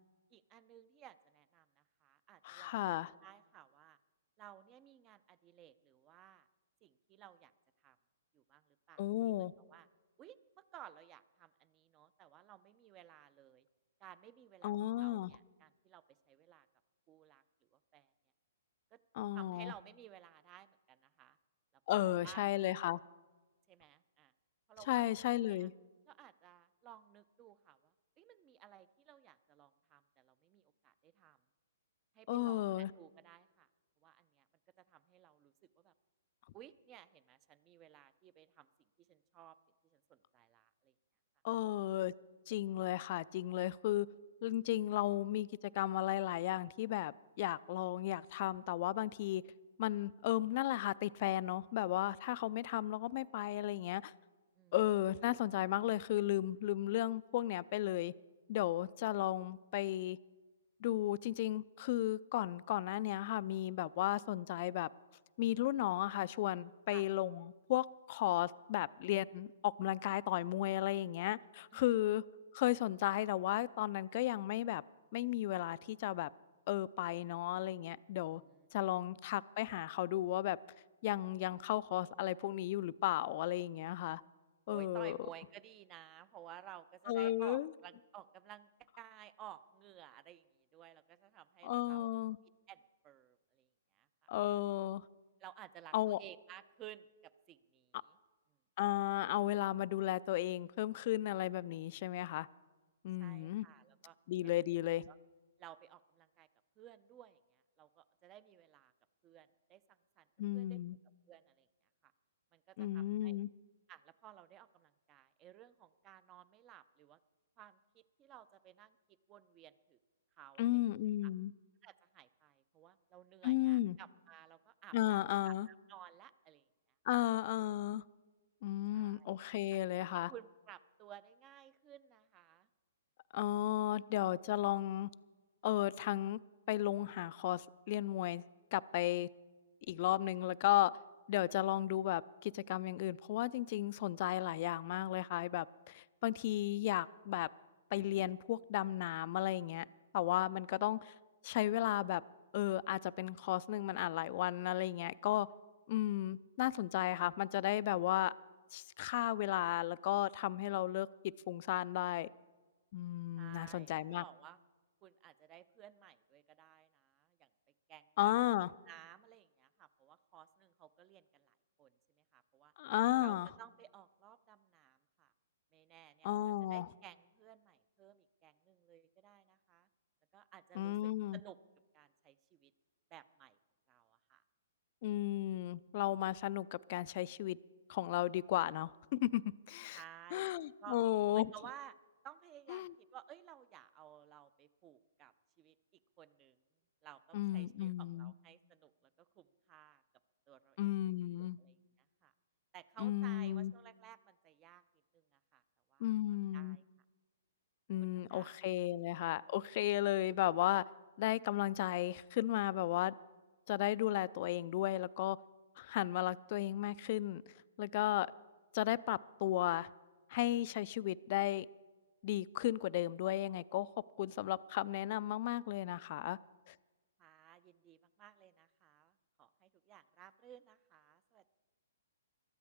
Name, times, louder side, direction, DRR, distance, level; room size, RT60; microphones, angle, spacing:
voice 1, 0.3-1.7 2.0-4.0 4.4-6.5 6.8-7.5 7.8-8.0 8.3-9.3 9.7-9.9 10.2-10.4 10.7-13.7 14.0-14.7 15.0-16.7 17.1-17.4 17.7-18.1 18.9-19.0 19.3-21.4 21.9-22.5 23.7-24.3 24.7-25.1 25.5-25.7 26.1-31.4 32.1-33.7 34.0-34.5 34.9-35.9 36.5-38.7 39.1-39.6 39.8-40.9 54.6-54.7 66.9-67.0 71.7-72.0 78.3-78.7 84.7-92.1 92.7-93.7 93.9-94.6 95.4-98.2 103.2-104.2 104.4-104.5 105.1-105.2 105.6-106.5 106.8-108.9 109.2-110.3 110.5-110.8 111.3-111.7 112.0-112.1 112.5-113.4 113.9-117.2 117.6-119.0 119.3-120.0 120.4-120.8 121.2-121.3 121.8-126.7 128.9-129.4 129.7-129.8 130.3-132.7 150.5-150.6 163.3-164.6 165.0-167.5 167.9-168.3 168.9-171.9 172.3-172.7 173.2-175.3 175.7-176.3 176.7-179.9 180.3-180.9 181.3-181.6 181.9-182.7 183.1-183.6 183.9-184.4 189.9-191.0 191.3-192.0 192.2-195.7 196.2-196.6 197.0-198.9 199.2-200.0 200.5-200.9 201.4-201.8 202.2-202.3 202.7-204.8 205.1-205.6 205.9-206.1 206.5-206.8 208.0-208.6 227.2-231.5, right 12 dB, 25° right, 16 dB, 0.6 m, -57 dB
voice 2, 2.4-3.1 9.0-9.5 14.6-15.3 19.1-19.7 21.9-23.0 24.9-25.7 32.3-32.9 41.4-42.1 42.5-44.1 44.4-45.5 45.7-49.4 49.8-54.1 54.7-58.1 58.5-60.2 60.8-64.9 65.4-72.2 72.5-74.8 75.1-76.3 76.7-78.4 78.7-80.6 81.0-84.2 84.7-85.2 87.1-87.7 91.6-92.4 94.3-95.0 95.9-96.2 98.8-102.5 103.0-103.7 104.3-105.0 110.4-111.0 112.8-113.5 120.6-121.5 123.4-124.0 124.9-125.7 127.1-128.0 128.6-130.3 133.3-135.1 135.6-136.4 136.7-138.4 138.7-139.3 139.9-140.9 141.3-147.5 147.9-149.8 150.1-151.1 151.4-152.2 152.5-155.5 155.9-158.3 158.7-161.1 161.5-162.3 162.9-164.2 168.2-168.7 172.8-173.5 176.2-176.9 180.7-181.4 185.0-187.6 187.9-190.0 190.3-191.5 192.7-192.9 197.3-198.3 200.8-201.6 203.0-203.7 206.0-206.8 207.9-210.8 211.2-213.1 213.7-215.4 215.8-217.4 217.8-218.3 218.7-219.9 220.3-221.7 222.2-223.9 224.2-226.4 226.7-226.8, left 14 dB, 45° left, 19 dB, 0.4 m, -34 dB
22.0 x 13.5 x 3.6 m, 1.3 s
hypercardioid pair, 140°, 0 cm